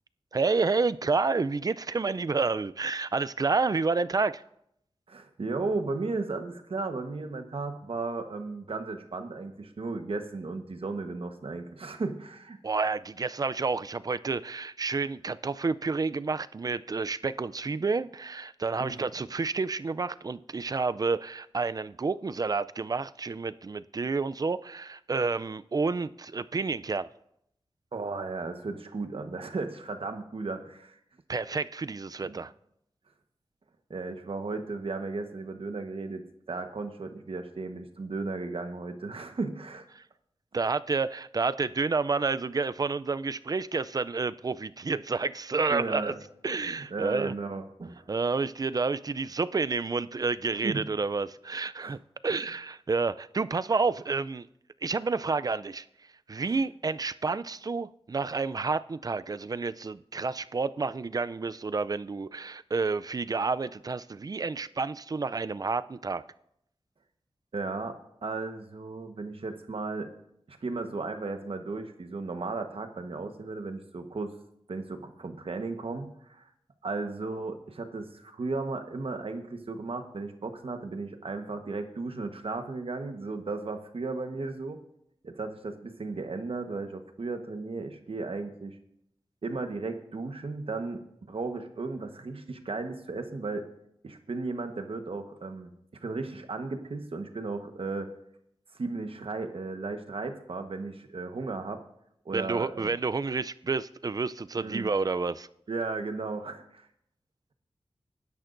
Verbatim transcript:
Hey, hey, Karl, wie geht's dir, mein Lieber? Alles klar? Wie war dein Tag? Jo, bei mir ist alles klar. Bei mir, mein Tag war ähm, ganz entspannt eigentlich, nur gegessen und die Sonne genossen eigentlich. Boah, ja, gegessen habe ich auch. Ich habe heute schön Kartoffelpüree gemacht mit äh, Speck und Zwiebeln. Dann habe ich dazu Fischstäbchen gemacht und ich habe einen Gurkensalat gemacht, schön mit, mit Dill und so. Ähm, und äh, Pinienkern. Oh ja, das hört sich gut an. Das hört sich verdammt gut an. Perfekt für dieses Wetter. Ja, ich war heute, wir haben ja gestern über Döner geredet, da konnte ich heute nicht widerstehen, bin ich zum Döner gegangen heute. Da hat der, da hat der Dönermann also ge- von unserem Gespräch gestern äh, profitiert, sagst du, oder Ja, was? ja, Ja, genau. da habe ich dir, da habe ich dir die Suppe in den Mund äh, geredet, oder was? Ja, du, pass mal auf. Ähm, ich habe eine Frage an dich. Wie entspannst du nach einem harten Tag? Also wenn du jetzt so krass Sport machen gegangen bist oder wenn du äh, viel gearbeitet hast, wie entspannst du nach einem harten Tag? Ja, also wenn ich jetzt mal, ich gehe mal so einfach jetzt mal durch, wie so ein normaler Tag bei mir aussehen würde, wenn ich so kurz, wenn ich so vom Training komme. Also ich habe das früher mal immer eigentlich so gemacht, wenn ich Boxen hatte, bin ich einfach direkt duschen und schlafen gegangen. So, das war früher bei mir so. Jetzt hat sich das ein bisschen geändert, weil ich auch früher trainiere. Ich gehe eigentlich immer direkt duschen, dann brauche ich irgendwas richtig Geiles zu essen, weil ich bin jemand, der wird auch, ähm, ich bin richtig angepisst und ich bin auch äh, ziemlich rei äh, leicht reizbar, wenn ich äh, Hunger habe Wenn du, oder wenn du hungrig bist, wirst du zur Diva ähm, oder was? ja, genau.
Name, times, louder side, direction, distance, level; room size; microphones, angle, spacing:
voice 1, 0.3-4.4 12.6-27.1 31.3-32.5 39.9-40.0 40.5-46.1 46.4-47.3 48.1-52.0 52.2-54.5 54.8-55.9 56.3-66.2 102.3-105.5, right 4 dB, 40° right, 0.4 m, -29 dB
voice 2, 5.1-12.6 18.8-19.0 27.9-31.0 32.3-32.4 33.9-36.2 36.5-39.9 45.7-46.2 46.8-48.1 50.6-50.8 51.8-52.0 56.4-56.6 67.5-70.1 70.5-74.3 74.7-76.5 76.8-84.8 85.2-88.7 89.4-91.0 91.3-93.6 94.0-95.7 96.0-98.1 98.7-101.8 102.2-102.9 104.6-104.9 105.7-106.9, right 3 dB, 65° right, 1.2 m, -35 dB
19.0 x 10.5 x 2.6 m
wide cardioid pair, 65°, 10 cm